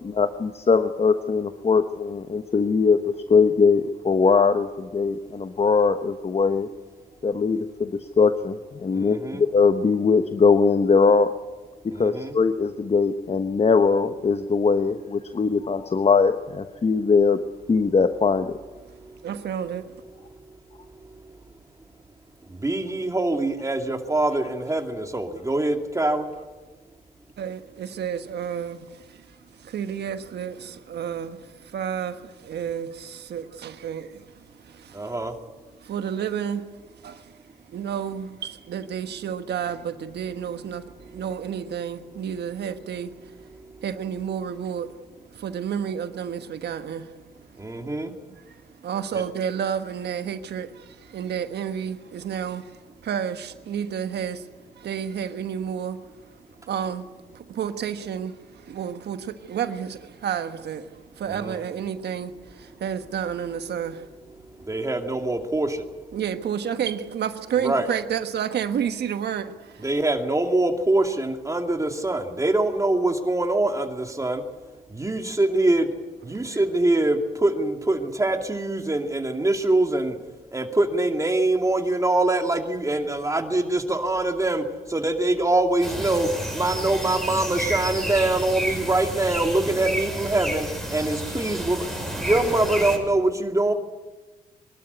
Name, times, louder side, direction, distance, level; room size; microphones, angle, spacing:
voice 1, 0.0-6.7 7.2-11.3 11.8-17.4 17.7-18.5, left 5 dB, 35° left, 1.0 m, -21 dB
voice 2, 8.9-9.4 11.9-12.3 22.6-26.3 34.9-35.3 47.6-48.1 49.1-49.2 61.3-61.6 64.7-65.9 67.6-67.9 69.8-74.4 74.9-75.9 76.2-80.1 80.5-91.9 92.2-93.7, right 2 dB, 20° right, 2.5 m, -24 dB
voice 3, 19.2-19.9 27.4-29.3 29.6-35.1 35.8-36.6 37.0-37.4 37.7-43.3 43.8-44.9 45.3-47.1 47.6-47.8 48.5-52.8 53.0-54.5 54.7-56.0 56.7-57.1 57.3-64.0 66.1-69.9 76.5-76.6, right 8 dB, 70° right, 1.4 m, -31 dB
sound 1, 85.8-93.0, right 1 dB, ahead, 6.6 m, -30 dB
23.5 x 12.5 x 9.7 m
cardioid pair, 65°, 18 cm